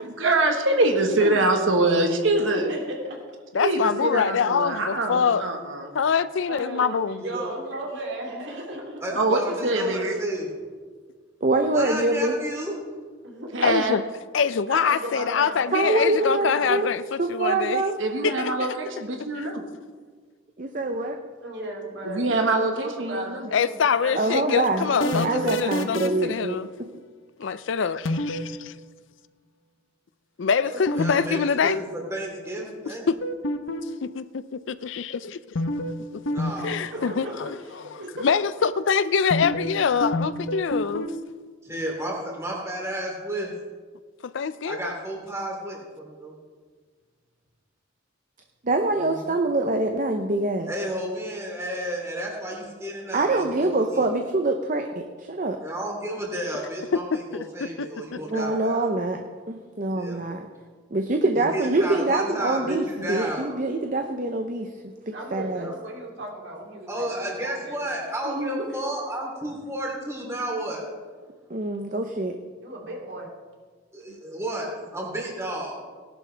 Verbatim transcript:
Girl, she need to sit down somewhere. She's a... That's my boo right there. I don't give a fuck. Her and Tina is my boo. Like, oh, what you said, nigga? Where you at, nigga? Asia, why I said that? I was like, me and Asia gonna come have drinks with you one day. If you have my location, bitch, you know. You said what? Yeah, bro. If you have my location, you know. Hey, stop, real oh, shit. Get, come on. Don't just sit in. Don't just sit in here. Like, shut up. Maybe it's cooking for Thanksgiving today. For Thanksgiving? Maybe it's cooked for Thanksgiving every year. I'm confused. Yeah, my, my fat ass with. For Thanksgiving? I got four pies with it. That's why your stomach look like that now, you big ass. Hey, ho, man, and that's why you skinny now. I don't give a fuck, bitch. You look pregnant. Shut up. I don't give a damn, bitch. My people gonna say you before you gonna die. No, no, I'm not. No, I'm yeah. not. But you could die from you can die from obese. You, you could die from being obese. Big fat ass. What he was talking about when he was Oh, uh, guess what? I don't give a fuck. I'm two forty-two. Now what? Mm, go shit. You a big boy. What? I'm big dog.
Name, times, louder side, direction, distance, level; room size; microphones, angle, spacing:
voice 1, 0.0-2.7 3.5-5.9 9.1-10.2 13.5-14.0 18.0-19.6 22.0-23.5, right 2 dB, 80° right, 1.5 m, -24 dB
voice 2, 2.3-3.2 6.5-9.2 13.2-13.6 14.7-16.8 21.4-25.6 30.7-31.0 36.5-37.3 37.7-38.3 65.1-67.8 68.2-68.8 72.6-73.3, right 1 dB, 60° right, 3.2 m, -36 dB
voice 3, 3.5-5.5 5.9-7.2 13.6-14.0 14.3-17.8 18.2-18.8 19.3-19.5 23.5-26.7 27.4-28.7 30.4-31.8 32.9-33.2 34.0-35.4 36.1-36.2 36.6-41.1 44.2-44.9 56.9-58.2 74.1-74.2, left 6 dB, 70° left, 0.4 m, -25 dB
voice 4, 9.0-10.5 11.7-12.7 14.8-14.9 30.9-31.7 32.1-33.0 36.3-37.4 41.6-43.5 44.6-46.3 49.0-49.1 50.6-54.0 55.6-58.8 59.9-60.2 61.5-63.5 65.4-65.7 66.9-70.8 73.9-75.8, right 1 dB, 15° right, 3.2 m, -32 dB
voice 5, 11.4-12.3 15.7-16.9 17.2-18.2 20.6-21.2 24.1-26.6 48.6-50.7 53.1-55.6 58.1-59.2 59.5-60.4 60.9-64.7 65.3-65.7 71.5-72.3, right 2 dB, 40° right, 0.7 m, -25 dB
sound 1, 24.6-26.3 28.0-28.5 30.9-31.1 31.4-31.5 33.2-34.0 35.5-36.0 36.3-36.5 36.8-36.9 39.3-39.7 40.0-41.1, left 1 dB, 90° left, 1.0 m, -27 dB
18.5 x 11.5 x 3.4 m
head